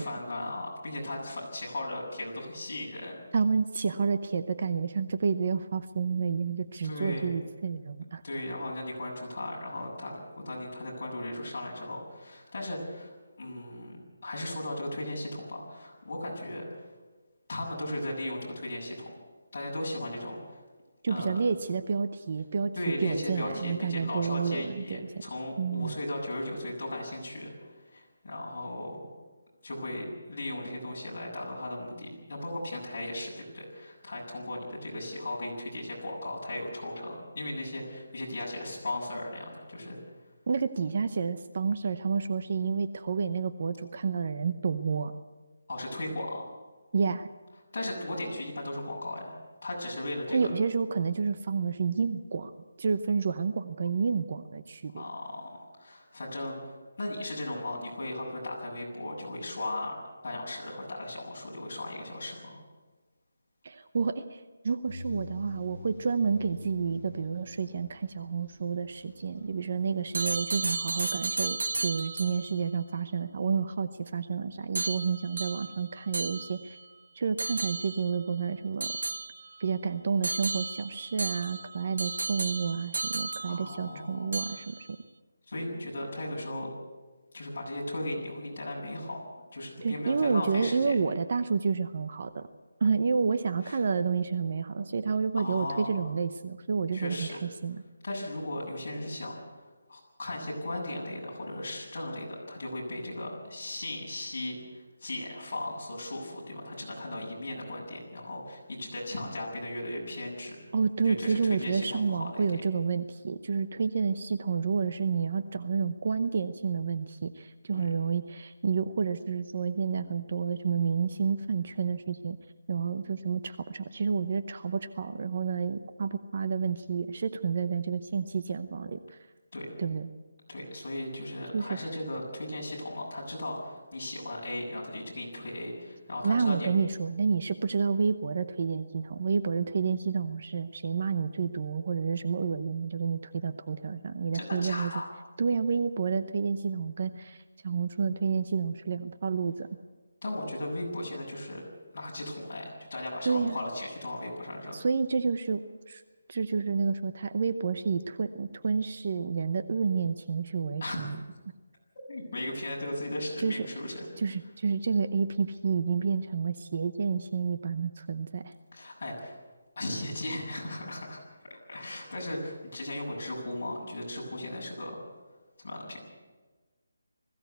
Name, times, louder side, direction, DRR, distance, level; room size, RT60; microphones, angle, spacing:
voice 1, 0.0-3.2 6.8-7.4 8.2-14.0 14.2-16.6 17.5-19.1 19.5-20.6 21.1-21.4 22.7-29.0 29.6-40.0 45.7-46.4 47.7-49.4 49.6-50.5 54.9-59.9 60.2-62.6 83.5-84.6 85.5-86.7 87.3-89.2 89.5-91.0 93.6-93.8 95.4-96.1 96.9-97.4 98.0-99.4 99.9-110.6 111.0-112.4 117.7-117.9 129.5-129.7 130.5-136.7 144.3-145.1 150.2-151.6 151.9-154.8 160.8-161.0 162.1-164.0 168.7-169.4 169.8-171.2 171.5-175.0 175.6-176.0, left 1 dB, 35° left, -4 dB, 7.5 m, -36 dB
voice 2, 3.3-8.2 21.0-22.7 23.0-24.8 25.6-26.0 40.5-45.1 46.9-47.3 50.3-52.5 52.8-55.0 63.6-76.8 77.1-78.9 79.6-85.0 89.8-92.5 92.8-97.8 110.7-122.4 122.7-129.2 129.8-130.1 131.5-131.8 136.2-144.9 145.4-147.4 147.6-149.7 153.2-153.6 154.7-156.0 156.3-161.2 163.4-163.6 164.2-168.5, right 5 dB, 35° right, 11 dB, 0.7 m, -29 dB
sound 1, 64.9-71.9, left 2 dB, 15° left, 3.6 m, -48 dB
sound 2, 70.1-72.5 74.8-76.9 77.4-78.2 78.8-79.7 80.2-84.0 84.3-84.9, right 3 dB, 75° right, 0.6 m, -34 dB
20.5 x 16.0 x 8.1 m, 1.3 s
hypercardioid pair, 175°, 0 cm